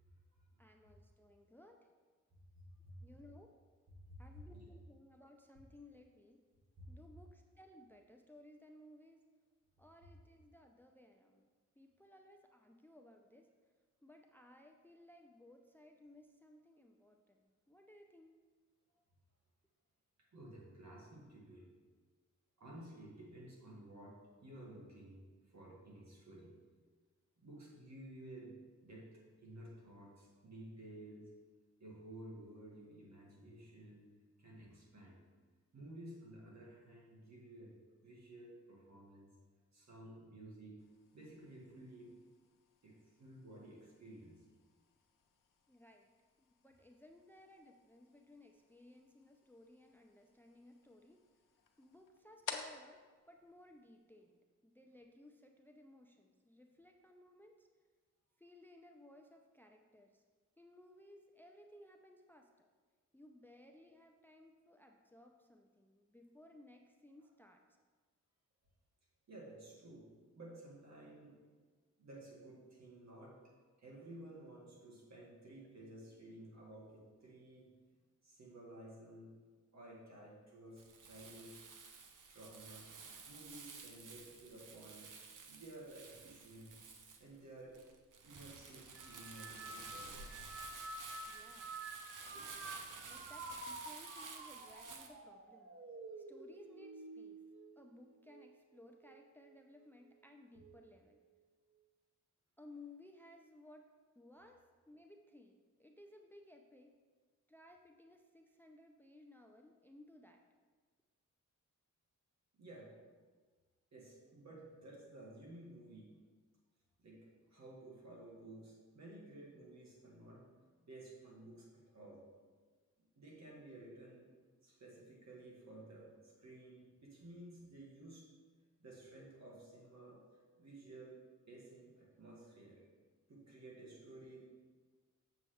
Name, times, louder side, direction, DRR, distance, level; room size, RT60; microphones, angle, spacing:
voice 1, 0.6-1.8 3.0-3.5 4.2-6.4 6.9-9.2 9.8-11.5 11.8-13.5 14.0-18.3 45.7-46.1 46.6-51.2 51.8-53.0 53.3-57.7 58.4-60.2 60.6-62.7 63.1-67.6 75.6-75.7 91.3-91.7 93.1-95.8 96.2-97.4 97.8-101.2 102.6-103.9 104.2-107.0 107.5-110.4, left 1 dB, 5° left, 4 dB, 0.5 m, -60 dB
voice 2, 2.4-3.1 3.9-4.6 6.8-7.0 20.3-21.7 22.6-25.2 25.5-26.6 27.4-28.6 28.8-29.1 29.4-31.3 31.8-34.1 34.4-35.2 35.7-37.7 38.0-39.3 39.7-40.8 41.1-42.1 42.8-44.4 69.3-70.1 70.3-71.4 72.0-73.4 73.8-77.7 78.2-79.3 79.7-81.5 82.3-82.9 83.2-85.1 85.5-86.7 87.2-87.7 88.2-90.3 92.2-92.5 100.5-100.6 112.6-112.9 113.9-116.1 117.0-120.5 120.8-122.2 123.2-124.3 124.6-128.3 128.8-130.2 130.6-131.2 131.5-132.8 133.3-134.4, right 1 dB, 60° right, -3 dB, 2.2 m, -54 dB
sound 1, 40.8-54.4, left 6 dB, 85° left, 0.8 m, -55 dB
Crumpling crinkling, 80.8-95.1, right 5 dB, 80° right, 0.9 m, -53 dB
sound 2, 88.9-98.6 99.0-99.6 100.6-100.9, right 2 dB, 45° right, 0.9 m, -50 dB
7.3 x 7.1 x 3.4 m, 1.4 s
cardioid pair, 75°, 31 cm